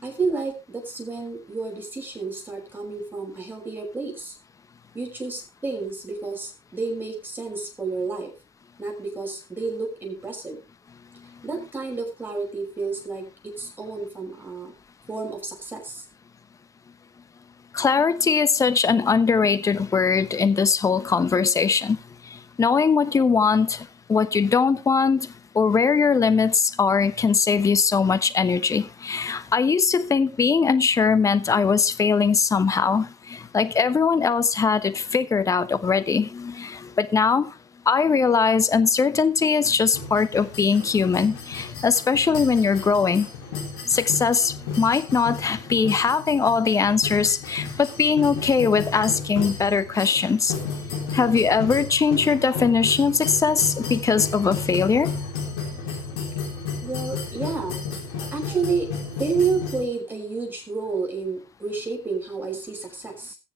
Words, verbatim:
I feel like that's when your decisions start coming from a healthier place. You choose things because they make sense for your life, not because they look impressive. That kind of clarity feels like its own from a form of success. Clarity is such an underrated word in this whole conversation. Knowing what you want, what you don't want, or where your limits are can save you so much energy. I used to think being unsure meant I was failing somehow, like everyone else had it figured out already. But now, I realize uncertainty is just part of being human, especially when you're growing. Success might not be having all the answers, but being okay with asking better questions. Have you ever changed your definition of success because of a failure? Well, yeah. Actually, failure played a huge role in reshaping how I see success.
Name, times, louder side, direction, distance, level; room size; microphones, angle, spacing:
voice 1, 0.0-4.3 4.9-8.3 8.8-10.6 11.4-14.7 15.1-16.0 56.8-57.8 58.3-58.9 59.2-63.4, right 4 dB, 15° right, 5.7 m, -30 dB
voice 2, 17.7-22.0 22.3-37.5 37.9-43.3 43.9-50.5 51.1-55.1, left 5 dB, 25° left, 1.0 m, -21 dB
sound 1, 39.9-59.8, left 5 dB, 65° left, 3.7 m, -33 dB
21.5 x 7.2 x 3.2 m
figure-of-eight pair, 55°, 13 cm